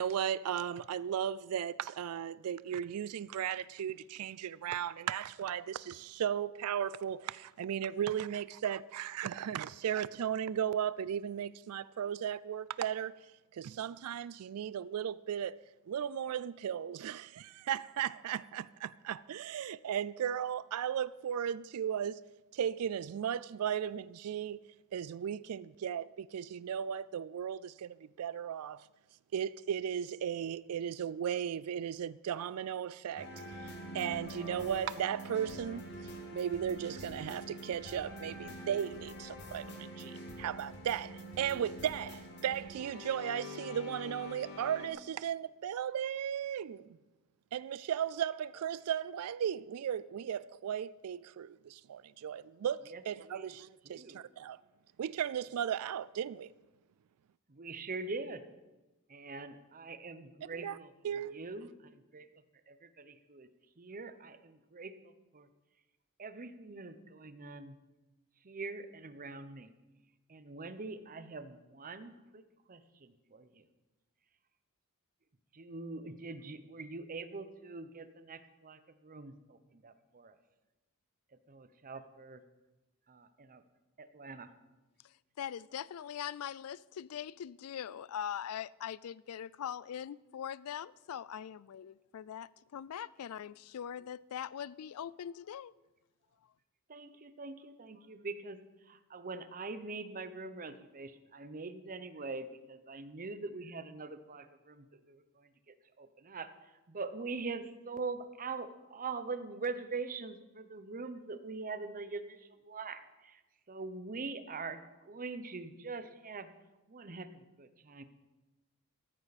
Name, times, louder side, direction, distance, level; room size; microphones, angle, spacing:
voice 1, 0.0-13.1 13.5-15.6 15.9-22.2 22.5-24.6 24.9-28.9 29.3-33.3 33.6-35.8 36.3-46.8 47.5-54.6 55.0-56.5 60.6-60.8 61.0-61.4, right 9 dB, 80° right, 0.4 m, -36 dB
sound 1, 33.2-44.9, equal, 50° left, 2.0 m, -45 dB
voice 2, 52.9-53.5 53.8-54.3 57.5-58.4 59.1-60.9 61.3-62.3 62.7-63.5 63.8-65.5 66.2-67.8 68.4-69.7 70.3-72.4 72.7-73.6 75.5-80.3 81.5-82.4 83.1-83.6 84.0-84.5 96.9-98.6 98.9-105.5 106.0-106.5 106.9-113.4 113.7-116.5 116.9-118.0, right 4 dB, 40° right, 0.8 m, -43 dB
voice 3, 85.4-95.7, left 9 dB, 70° left, 0.4 m, -42 dB
14.0 x 14.0 x 4.2 m
head